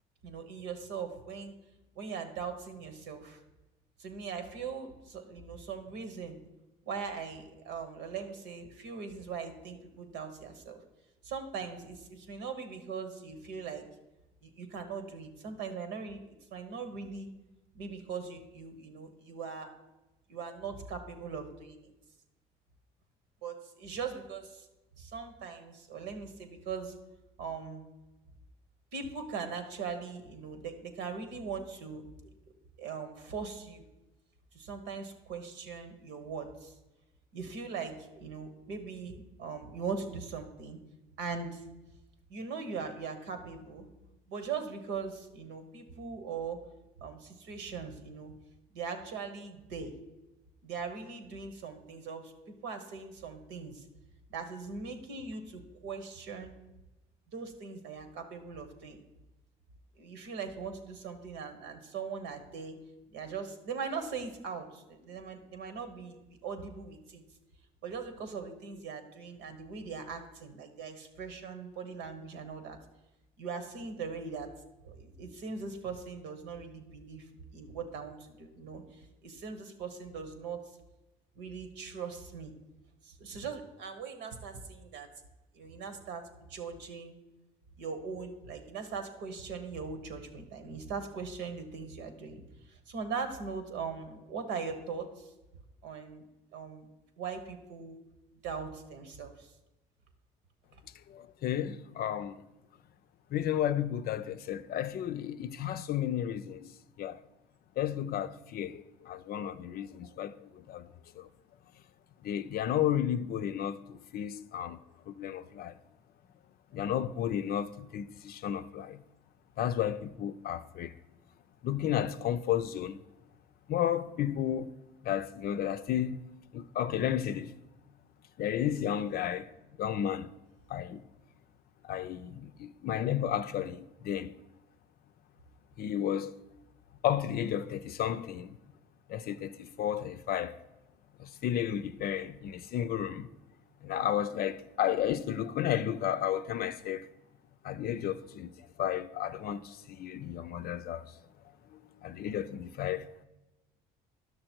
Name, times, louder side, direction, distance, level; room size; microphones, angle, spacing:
voice 1, 0.2-1.5 1.9-3.4 4.0-6.4 6.8-10.8 11.2-13.8 14.4-16.2 16.5-17.3 17.7-19.7 20.3-21.9 23.4-24.7 25.0-27.0 27.4-27.8 28.9-32.0 32.8-33.8 34.5-36.8 37.3-40.8 41.2-41.6 42.3-43.9 44.3-46.6 47.0-48.3 48.7-49.9 50.6-53.8 54.3-56.5 57.3-59.0 59.9-62.8 63.1-67.2 67.8-72.8 73.4-74.5 74.8-77.3 77.5-80.8 81.3-82.5 83.0-85.1 85.5-87.2 87.8-95.3 95.8-96.2 96.5-96.9 97.2-98.0 98.4-99.5, right 5 dB, 85° right, 1.3 m, -40 dB
voice 2, 101.1-102.4 103.3-106.7 107.0-107.2 107.8-110.9 111.2-111.3 112.2-114.8 115.1-115.7 116.7-119.0 119.6-120.9 121.6-123.0 123.7-124.7 125.0-126.2 126.5-127.6 128.4-129.5 129.8-130.3 130.7-131.0 131.8-134.3 135.8-136.3 137.0-138.6 139.1-140.6 141.2-143.3 143.8-147.1 147.6-148.5 148.8-151.0 152.0-153.2, left 10 dB, 55° left, 0.5 m, -32 dB
10.5 x 6.5 x 4.4 m
supercardioid pair, 85°, 19 cm